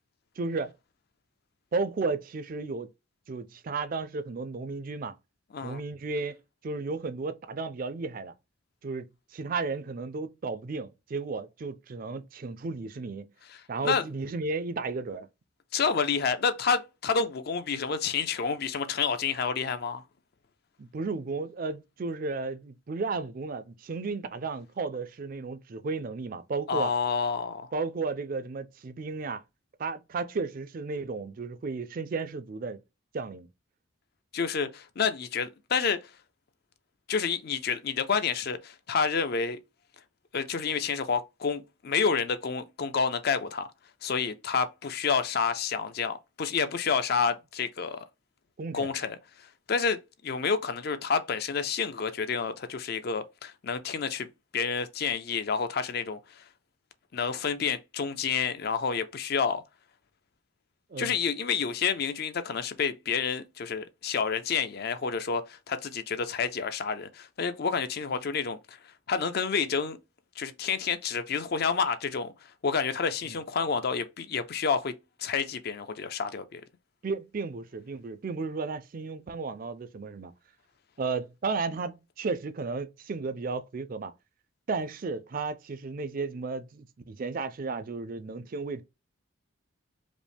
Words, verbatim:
就是包括其实有就其他当时很多农民军嘛，农啊，民军就是有很多打仗比较厉害的，就是其他人可能都搞不定，结果就只能请出李世民，然后那李世民一打一个准儿。这么厉害，那他他的武功比什么秦琼，比什么程咬金还要厉害吗？不是武功，呃，就是不是按武功的，行军打仗靠的是那种指挥能力嘛，包括哦，包括这个什么骑兵呀，他他确实是那种就是会身先士卒的将领。就是那你觉得，但是就是你觉得你的观点是，他认为，呃，就是因为秦始皇功没有人的功功高能盖过他，所以他不需要杀降将，不也不需要杀这个功臣。功臣。但是有没有可能就是他本身的性格决定了他就是一个能听得去别人建议，然后他是那种能分辨忠奸，然后也不需要，就是嗯，有因为有些明君他可能是被别人就是小人谏言，或者说他自己觉得猜忌而杀人，但是我感觉秦始皇就是那种他能跟魏征就是天天指着鼻子互相骂这种，我感觉他的心胸嗯宽广到也不也不需要会猜忌别人或者要杀掉别人。并并不是，并不是，并不是说他心胸宽广到的什么什么，呃，当然他确实可能性格比较随和吧，但是他其实那些什么礼贤下士啊，就是能听魏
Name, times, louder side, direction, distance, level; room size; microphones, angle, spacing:
voice 1, 0.4-0.7 1.7-2.9 3.3-5.1 5.6-8.3 8.8-9.1 9.3-13.3 13.7-15.3 20.8-26.9 27.7-29.4 29.8-32.8 33.1-33.5 48.6-48.9 60.9-61.1 73.3-73.4 77.0-80.3 81.0-84.1 84.7-88.8, right 4 dB, 40° right, 0.4 m, -33 dB
voice 2, 13.5-14.0 15.7-20.0 26.7-27.7 34.3-36.0 37.1-39.6 40.3-43.7 44.0-48.0 48.7-49.2 49.7-54.3 54.5-56.4 57.1-59.6 61.0-68.8 69.1-70.0 70.4-72.3 72.6-74.9 75.2-76.6, left 5 dB, 50° left, 0.4 m, -29 dB
5.1 x 2.1 x 3.4 m
head